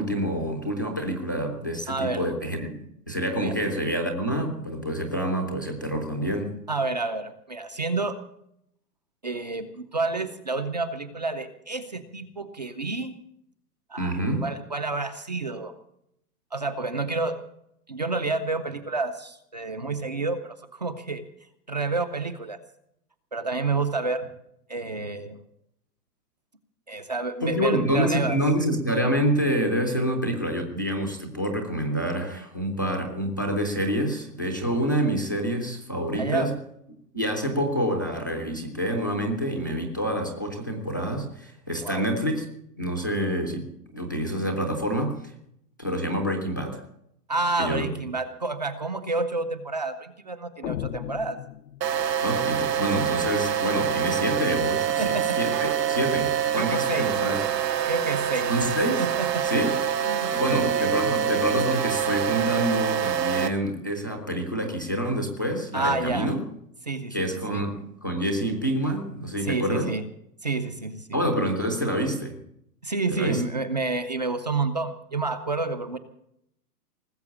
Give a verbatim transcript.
último, tu última película de este A tipo ver, de género? Sería como que sería drama, pero puede ser drama, puede ser terror también. a ver, a ver. Mira, siendo eh, puntuales, la última película de ese tipo que vi, ah, Ujú. ¿cuál, cuál habrá sido? O sea, porque no quiero. Yo en realidad veo películas eh, muy seguido, pero son como que reveo películas. Pero también me gusta ver, eh, eh, o sea, ve- Porque bueno, ver, no, ver neces- no nuevas. necesariamente debe ser una película. Yo, digamos, te puedo recomendar un par, un par de series. De hecho, una de mis series favoritas, Allá, y hace poco la revisité nuevamente y me vi todas las ocho temporadas, está en wow. Netflix. No sé si utilizas esa plataforma, pero se llama Breaking Bad. Se Ah, llama. Breaking Bad. Co- espera, ¿cómo que ocho temporadas? Breaking Bad no tiene ocho temporadas. Ah, ento- bueno, entonces, bueno, tiene siete, ocho, sí, siete, siete. Creo que ¿Cuántas que no seis. sabes? Creo que ¿Son seis. seis? ¿Sí? Bueno, de pronto, de pronto es porque estoy juntando también esa película que hicieron después, la Ah, del Camino, ya. Sí, sí, que sí, es sí, sí. con, con Jesse Pinkman, no sé si te Sí, sí, acuerdas. sí. Sí, sí, sí, sí, Ah, bueno, sí. pero entonces te la viste. Sí, Te la sí, viste. me, me- y me gustó un montón. Yo me acuerdo que por mucho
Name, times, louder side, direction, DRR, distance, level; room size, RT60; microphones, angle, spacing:
voice 1, 0.0-6.6 14.0-14.5 27.4-36.5 37.1-42.5 42.8-45.3 45.8-46.8 47.6-47.9 52.2-57.4 58.5-59.1 59.4-59.8 60.3-66.4 67.1-69.9 71.1-72.4 73.1-73.4, equal, 15° left, 3 dB, 0.6 m, -27 dB
voice 2, 1.9-2.2 3.4-3.5 6.7-8.2 9.2-13.1 13.9-15.7 16.5-17.4 17.9-21.2 21.7-22.6 23.3-24.2 24.7-25.4 26.9-28.4 36.1-36.5 41.8-42.0 47.3-51.4 55.0-55.6 56.2-56.3 56.6-57.4 57.9-58.5 59.0-59.6 60.1-61.1 65.7-66.3 66.8-67.6 69.4-70.0 70.4-71.2 72.8-76.0, right 3 dB, 25° right, 10 dB, 0.6 m, -29 dB
sound 1, 50.6-52.2, left 11 dB, 70° left, 0.7 m, -35 dB
sound 2, 51.8-63.5, right 9 dB, 85° right, 1.8 m, -26 dB
19.0 x 7.6 x 8.5 m, 0.74 s
hypercardioid pair, 180°, 48 cm